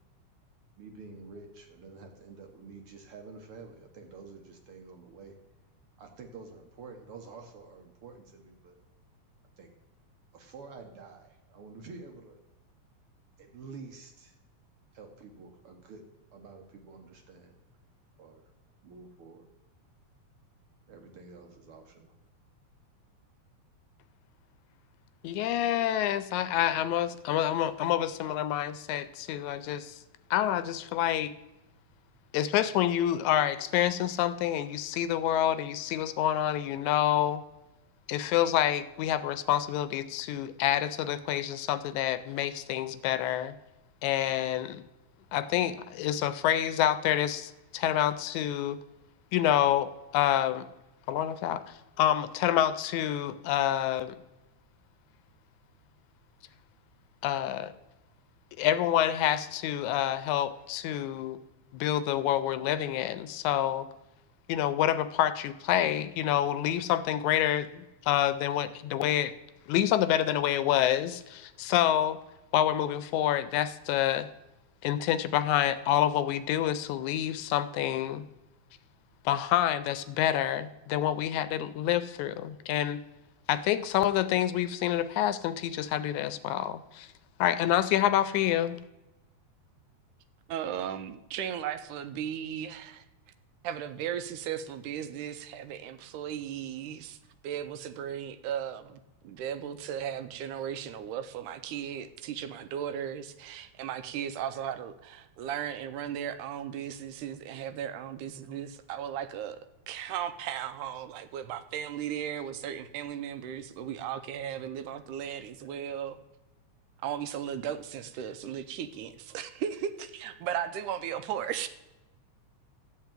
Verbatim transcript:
me being rich, it doesn't have to end up with me just having a family. I think those are just things on the way. I think those are important. Those also are important to me, but I think before I die, I want to be able to at least help people, a good amount of people understand or move forward. Everything else is optional. Yes, I, I, I'm, a, I'm, a, I'm, a, I'm of a similar mindset too. I just, I don't know, I just feel like, especially when you are experiencing something and you see the world and you see what's going on and you know, it feels like we have a responsibility to add into the equation something that makes things better. And I think it's a phrase out there that's tantamount to, you know, um, how long is that? Um, tantamount to, uh, uh, everyone has to uh, help to build the world we're living in. So, you know, whatever part you play, you know, leave something greater uh, than what the way it, leave something better than the way it was. So while we're moving forward, that's the intention behind all of what we do, is to leave something behind that's better than what we had to live through. And I think some of the things we've seen in the past can teach us how to do that as well. All right, Anasia, how about for you? Um, dream life would be having a very successful business, having employees, be able to bring, um, be able to have generational wealth for my kids, teaching my daughters and my kids also how to learn and run their own businesses and have their own businesses. I would like a compound home, like with my family there, with certain family members, where we all can have and live off the land as well. I want me some little goats and stuff, some little chickens. But I do want me a Porsche.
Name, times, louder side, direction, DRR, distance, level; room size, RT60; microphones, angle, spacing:
voice 1, 0.8-5.4 6.0-8.8 9.6-9.7 10.3-12.4 13.4-14.3 14.9-16.1 16.3-17.6 18.2-18.4 18.8-19.5 20.9-22.1, right 4 dB, 60° right, 3 dB, 1.6 m, -48 dB
voice 2, 25.2-30.0 30.3-31.3 32.3-37.4 38.1-43.5 44.0-44.8 45.3-48.8 49.3-50.7 51.1-54.2 57.2-57.7 58.6-61.4 61.7-63.9 64.5-69.3 69.7-72.2 72.5-74.3 74.8-78.3 79.3-83.0 83.5-87.1 87.4-88.8, left 11 dB, 80° left, 13 dB, 1.9 m, -27 dB
voice 3, 90.5-93.1 93.6-97.2 97.4-109.6 109.9-116.2 117.0-121.7, right 9 dB, 85° right, 11 dB, 2.2 m, -36 dB
13.5 x 4.7 x 8.9 m, 1.0 s
omnidirectional pair, 3.5 m